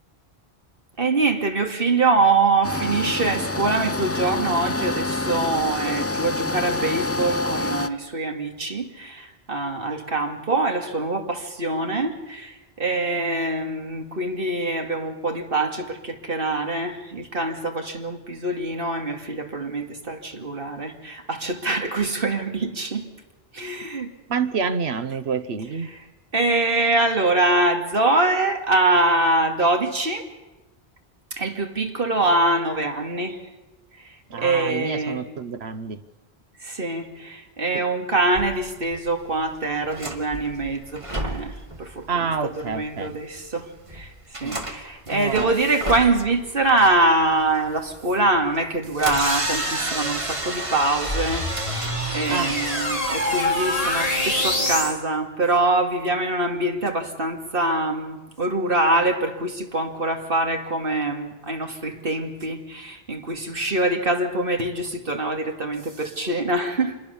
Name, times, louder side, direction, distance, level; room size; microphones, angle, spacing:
voice 1, 1.0-23.1 23.5-24.1 25.9-26.0 26.3-30.2 31.3-33.4 34.0-35.2 36.6-44.1 44.4-51.5 52.1-67.0, right 2 dB, 60° right, 2.6 m, -24 dB
sound 1, 2.6-7.9, left 2 dB, 15° left, 0.7 m, -27 dB
voice 2, 24.3-25.9 34.3-36.0 42.1-43.1 44.4-44.7 45.1-45.5 52.3-52.5, right 5 dB, 85° right, 1.3 m, -28 dB
sound 2, 38.3-54.6, right 1 dB, 30° right, 2.0 m, -31 dB
sound 3, 51.0-55.0, left 1 dB, 35° left, 3.1 m, -25 dB
26.0 x 21.5 x 7.1 m
omnidirectional pair, 1.0 m